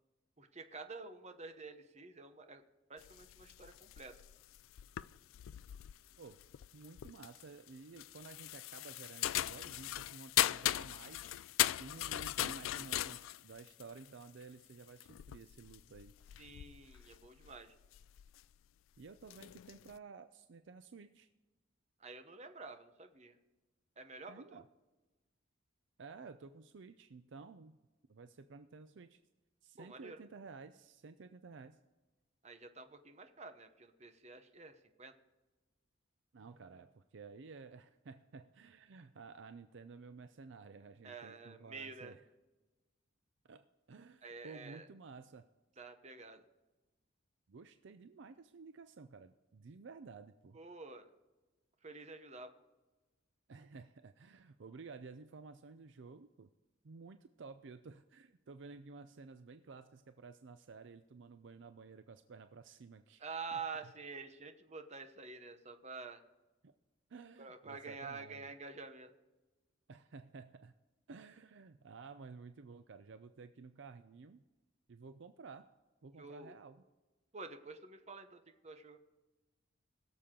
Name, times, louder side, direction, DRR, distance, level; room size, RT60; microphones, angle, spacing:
voice 1, 0.4-2.6 2.9-4.1 16.4-17.7 22.0-23.4 24.0-24.6 29.8-30.2 32.4-35.1 41.0-42.2 44.2-44.9 45.8-46.4 50.5-51.1 51.8-52.5 63.2-66.2 67.4-69.1 76.2-76.5 77.3-79.0, right 4 dB, 35° right, 7 dB, 1.0 m, -48 dB
sound 1, 3.0-18.5 19.1-20.0, left 14 dB, 85° left, 0.3 m, -39 dB
voice 2, 6.7-16.1 19.0-21.3 24.3-24.7 26.0-27.8 28.1-29.2 29.6-31.8 36.3-42.2 43.4-45.4 47.5-50.6 53.5-56.5 56.8-63.2 63.5-63.9 66.6-66.7 67.1-68.5 69.9-70.7 71.1-74.4 74.9-75.6 76.0-76.8, right 4 dB, 65° right, 10 dB, 0.5 m, -53 dB
21.0 x 7.0 x 3.8 m, 1.1 s
head